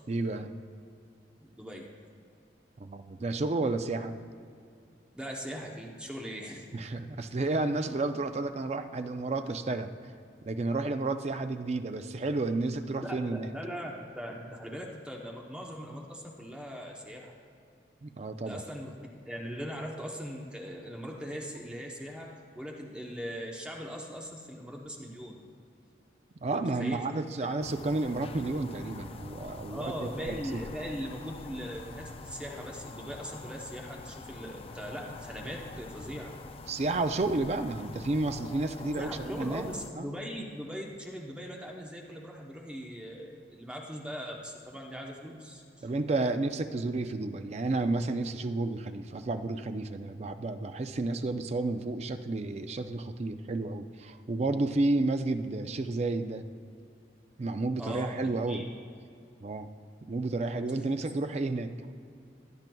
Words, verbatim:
ايه بقى؟ دبي. آه، ده شغل ولا سياحة؟ ده سياحة أكيد، شغل إيه؟ اصل هي الناس كلها بتروح تقول لك انا اروح الامارات اشتغل، لكن اروح الامارات سياحة دي جديدة، بس حلوة. ان نفسك تروح لا فين لا هناك؟ لا، أنت أنت خلي بالك، أنت ده معظم الأماكن أصلا كلها سياحة. اه ده طبعا. أصلا يعني اللي أنا عرفته أصلا ك- الإمارات ده هي الس- اللي هي سياحة، بيقول لك ال- الشعب الأصل أصلا في الإمارات بس مليون. أنت اه ما ما متخيل؟ عدد عدد سكان الامارات مليون تقريبا، او او اه، اكبر باقي ال- بكتير. باقي اللي موجود في ال- في الناس السياحة بس. دبي أصلا كلها سياحة. أنت شوف ال... أنت لا، خدمات فظيعة. سياحة وشغل بقى، ما انت في مصر في ناس كتير قوي سياحه شغالين وشغل، اه. هناك. بس اه دبي دبي انت شايف دبي دلوقتي عامل ازاي؟ كل ما يروح بيروح ي... اللي معاه فلوس بقى، بس طبعا دي عايزه فلوس. طب انت نفسك تزور ايه في دبي؟ يعني انا مثلا نفسي اشوف برج خليفه، اطلع برج خليفه ده، ب- ب- بحس الناس وهي بتصور من فوق شكل شكل خطير حلو قوي. وبرضه في مسجد الشيخ زايد ده، معمول بطريقه اه، ده حلوه قوي. جميل. اه معمول بطريقه حلوه. انت نفسك تروح ايه هناك؟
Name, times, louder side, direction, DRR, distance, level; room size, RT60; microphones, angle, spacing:
voice 1, 0.1-0.5 2.8-4.2 6.7-9.9 10.4-13.5 18.0-18.6 26.4-30.6 36.7-39.7 40.0-40.1 45.8-56.5 57.4-58.6 59.4-59.7 60.1-61.7, right 2 dB, 35° right, 8 dB, 0.4 m, -31 dB
voice 2, 1.4-1.9 5.1-6.7 13.0-17.4 18.5-18.9 19.2-25.4 26.8-27.0 29.7-36.3 39.0-45.9 57.8-58.6, equal, 5° right, -1 dB, 0.8 m, -40 dB
sound 1, 27.6-39.9, left 3 dB, 30° left, 0.4 m, -45 dB
16.5 x 10.5 x 2.3 m, 2.4 s
head